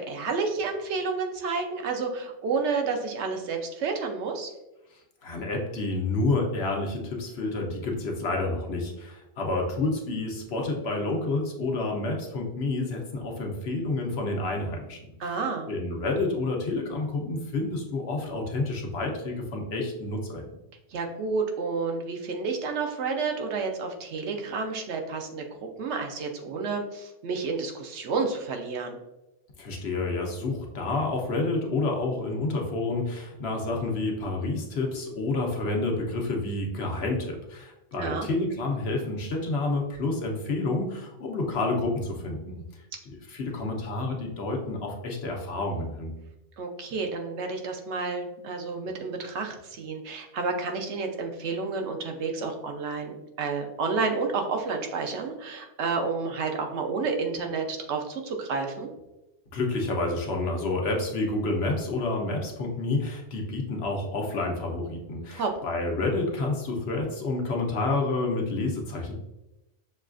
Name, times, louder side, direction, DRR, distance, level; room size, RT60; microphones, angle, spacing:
voice 1, 0.0-4.5 15.2-15.7 20.9-29.0 37.9-38.3 46.6-58.9 65.3-65.5, right 4 dB, 85° right, 3 dB, 1.0 m, -30 dB
voice 2, 5.2-15.4 15.7-20.5 29.6-42.6 43.1-46.1 59.5-69.1, left 2 dB, 70° left, 1 dB, 1.0 m, -29 dB
6.4 x 2.3 x 2.4 m, 0.96 s
omnidirectional pair, 1.1 m